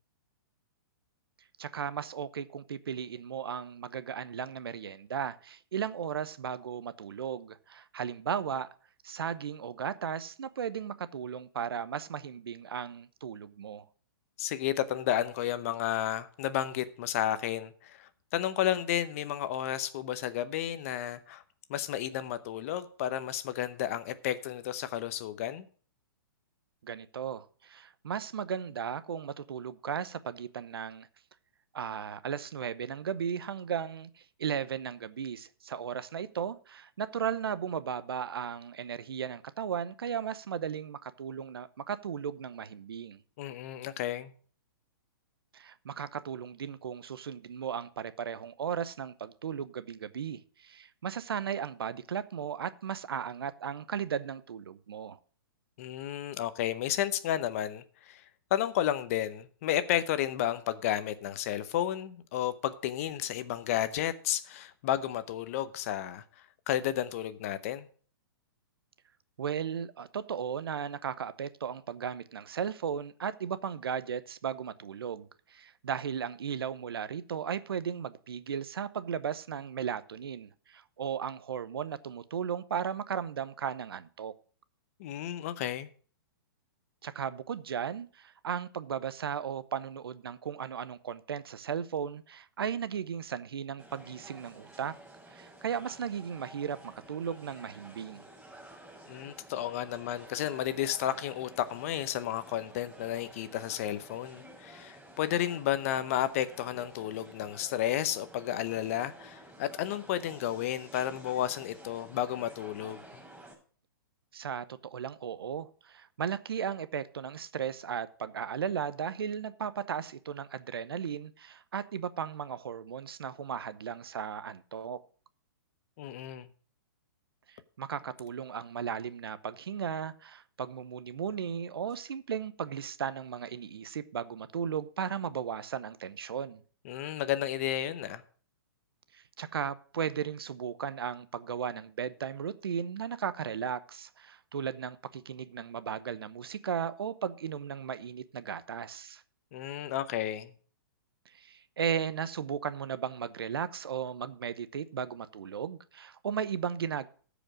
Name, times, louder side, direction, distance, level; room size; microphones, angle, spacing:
voice 1, 1.6-8.7 9.0-13.9 26.8-31.1 31.7-43.2 45.5-55.2 69.4-84.3 87.0-94.9 95.3-98.3 114.3-125.0 127.5-136.6 139.1-149.2 151.3-157.1, right 8 dB, 85° right, 0.8 m, -36 dB
voice 2, 14.4-21.4 21.7-25.6 43.4-44.3 55.8-58.2 58.5-66.2 66.7-67.9 85.0-85.9 99.1-113.0 126.0-126.5 136.8-138.2 149.5-150.5, left 11 dB, 40° left, 0.7 m, -32 dB
sound 1, 93.8-113.5, right 1 dB, 5° right, 3.8 m, -52 dB
14.0 x 5.1 x 6.1 m
hypercardioid pair, 160°, 12 cm